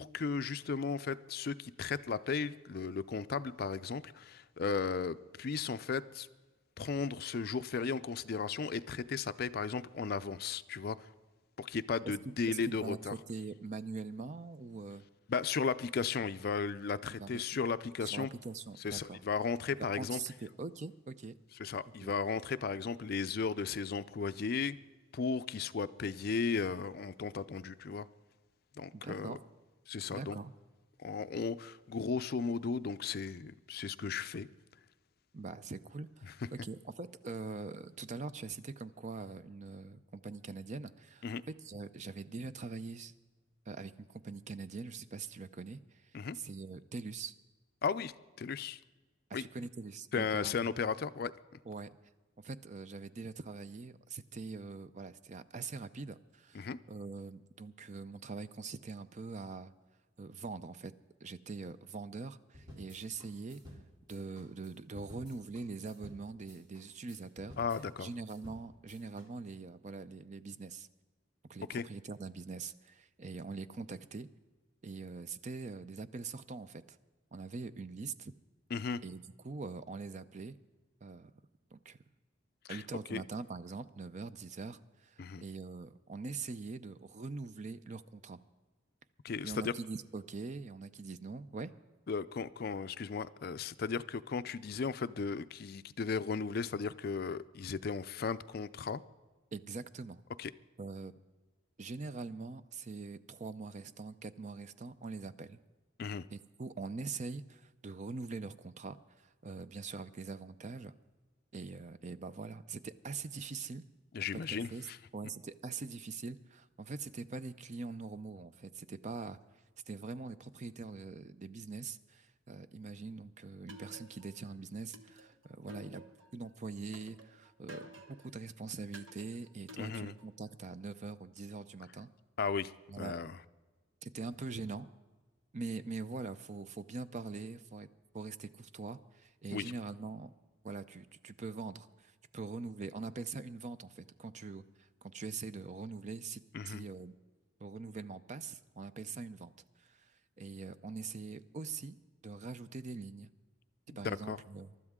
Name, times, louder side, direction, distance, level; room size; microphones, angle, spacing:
voice 1, 0.0-6.3 6.8-11.1 11.6-13.1 15.3-18.3 18.8-20.2 21.6-24.8 25.1-28.1 28.8-29.4 29.9-30.4 31.0-34.5 36.2-36.3 41.2-41.4 46.1-46.4 47.8-48.1 48.4-48.8 49.3-49.4 50.1-51.3 56.5-56.8 67.6-68.1 71.7-71.8 78.7-79.0 82.7-82.8 83.1-83.2 85.2-85.4 89.2-89.7 92.1-99.0 100.4-100.5 106.0-106.2 114.1-115.0 129.8-130.1 132.4-132.7 133.0-133.4 139.5-139.7 146.5-146.8 153.9-154.4, left 5 dB, 50° left, 0.4 m, -35 dB
voice 2, 12.0-15.1 17.2-17.4 18.0-19.2 20.0-21.4 22.0-22.1 28.9-29.4 30.1-30.5 35.3-43.1 43.7-47.3 49.3-50.5 51.7-52.0 52.4-59.7 60.2-60.9 61.2-63.6 64.1-67.5 68.0-70.9 71.5-74.3 74.8-77.0 77.3-78.3 79.0-80.6 81.0-81.3 81.7-82.0 82.7-88.4 89.4-91.7 99.5-100.2 100.8-101.1 101.8-105.6 106.3-110.9 111.5-113.8 114.3-114.9 115.1-119.4 119.9-126.1 126.3-132.1 132.9-133.2 134.0-134.9 135.5-137.9 138.1-140.3 140.6-147.1 147.6-149.5 149.8-152.0 152.2-153.3 154.0-154.7, right 4 dB, 40° right, 0.5 m, -43 dB
sound 1, 62.5-69.3, left 1 dB, 25° right, 3.1 m, -54 dB
sound 2, 123.7-124.4 124.9-126.4 126.9-128.3 128.9-130.4, equal, 85° right, 1.2 m, -52 dB
23.5 x 12.5 x 3.7 m
head